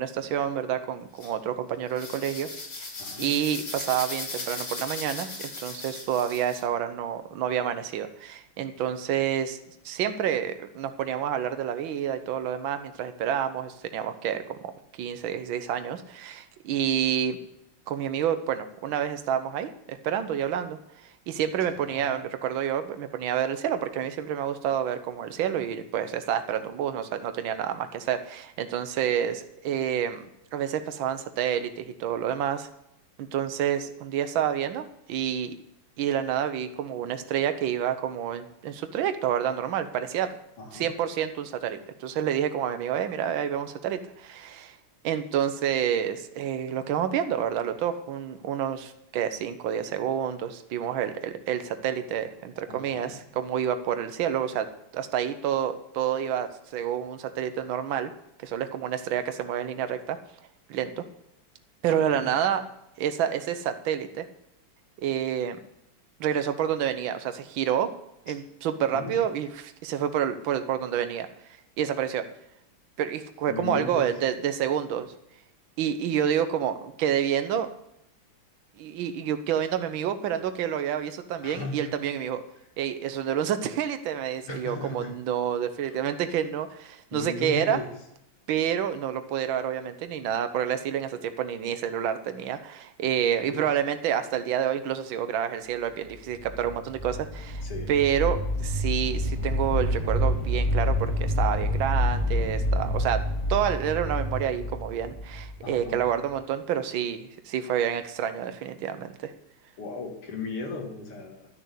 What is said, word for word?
estación, ¿verdad? Con, con otro compañero del colegio y pasaba bien temprano por la mañana, entonces todavía a esa hora no, no había amanecido. Entonces siempre nos poníamos a hablar de la vida y todo lo demás mientras esperábamos. Teníamos que como quince, dieciséis años y con mi amigo, bueno, una vez estábamos ahí esperando y hablando y siempre me ponía, recuerdo yo, me ponía a ver el cielo porque a mí siempre me ha gustado ver como el cielo y pues estaba esperando un bus, no, no tenía nada más que hacer. Entonces eh, a veces pasaban satélites y todo lo demás. Entonces un día estaba viendo y, y de la nada vi como una estrella que iba como en, en su trayecto, ¿verdad? Normal, parecía cien por ciento un satélite. Entonces le dije como a mi amigo, eh, mira, ahí veo un satélite. Entonces, eh, lo que vamos viendo, ¿verdad? Los dos, un, unos que cinco o diez segundos, vimos el, el, el satélite, entre comillas, cómo iba por el cielo. O sea, hasta ahí todo, todo iba según un satélite normal, que solo es como una estrella que se mueve en línea recta, lento. Pero de la nada, esa, ese satélite eh, regresó por donde venía. O sea, se giró súper rápido y, y se fue por, el, por, por donde venía y desapareció. Pero y fue como algo de, de, de segundos y, y yo digo como quedé viendo y, y yo quedo viendo a mi amigo esperando que lo había visto también y él también me dijo, hey, eso no era un satélite, me dice. Y yo como no, definitivamente que no, no sé qué era, pero no lo pudiera ver obviamente ni nada por el estilo. En ese tiempo ni, ni celular tenía eh, y probablemente hasta el día de hoy incluso sigo grabando el cielo, es bien difícil captar un montón de cosas, sí. Pero sí, sí tengo el recuerdo bien claro porque estaba bien grande, estaba, o sea, toda, era una memoria ahí como bien, eh, que la guardo un montón, pero sí, sí fue bien extraño definitivamente. Wow, qué miedo, o sea,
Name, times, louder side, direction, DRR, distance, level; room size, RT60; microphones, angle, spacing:
voice 1, 0.0-2.5 2.8-2.9 3.2-9.6 9.8-14.7 15.0-17.4 17.9-20.8 21.3-30.3 30.5-32.7 33.2-35.5 36.0-40.4 40.7-44.8 45.0-54.7 54.9-58.1 58.4-60.2 60.7-61.0 61.8-62.6 63.0-64.3 65.0-65.6 66.2-67.9 68.3-71.3 71.8-72.2 73.0-75.1 75.8-77.7 78.8-82.4 82.8-87.8 88.5-103.2 103.5-109.3, right 9 dB, 70° right, 9 dB, 1.6 m, -28 dB
sound 1, 1.2-1.3 1.9-6.6, left 2 dB, 50° left, 3.1 m, -37 dB
voice 2, 3.0-3.3 21.7-22.1 40.6-40.9 52.7-53.2 61.9-62.3 68.9-69.2 73.5-74.1 81.4-81.9 84.5-85.1 87.1-87.9 93.4-93.6 97.6-97.9 105.6-106.0 109.8-111.5, left 3 dB, 80° left, 2 dB, 2.9 m, -36 dB
sound 2, 96.3-106.1, equal, 15° left, 2.1 m, -28 dB
12.0 x 6.5 x 8.3 m, 0.80 s
omnidirectional pair, 2.4 m